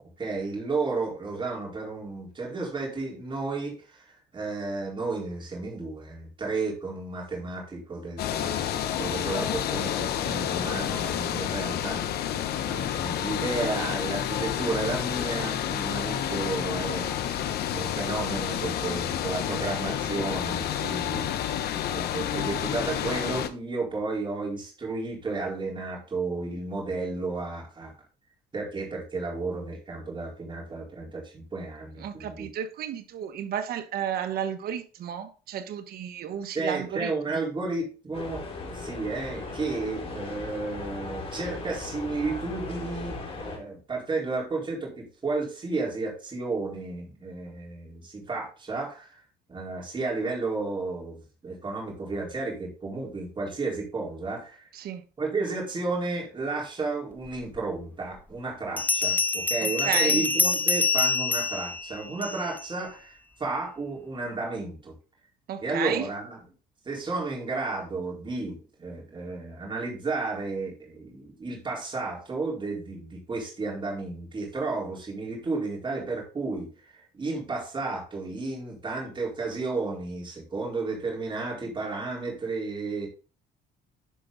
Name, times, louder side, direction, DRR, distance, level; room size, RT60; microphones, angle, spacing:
voice 1, 0.0-12.1 12.6-17.2 17.7-21.3 21.9-27.9 28.5-32.5 36.5-49.2 49.5-54.7 55.2-64.9 65.6-66.4 66.8-83.1, right 3 dB, 30° right, -2 dB, 4.3 m, -32 dB
sound 1, 8.2-23.5, left 10 dB, 70° left, 1.1 m, -29 dB
voice 2, 32.0-37.4 54.7-55.0 59.6-60.3 65.5-66.1, right 9 dB, 65° right, 8 dB, 1.2 m, -32 dB
sound 2, 38.1-43.6, left 3 dB, 35° left, 3.0 m, -37 dB
Bell, 57.5-57.6 58.8-62.6, left 4 dB, 10° left, 0.4 m, -26 dB
10.5 x 5.4 x 4.0 m, 0.37 s
cardioid pair, 110°, 17 cm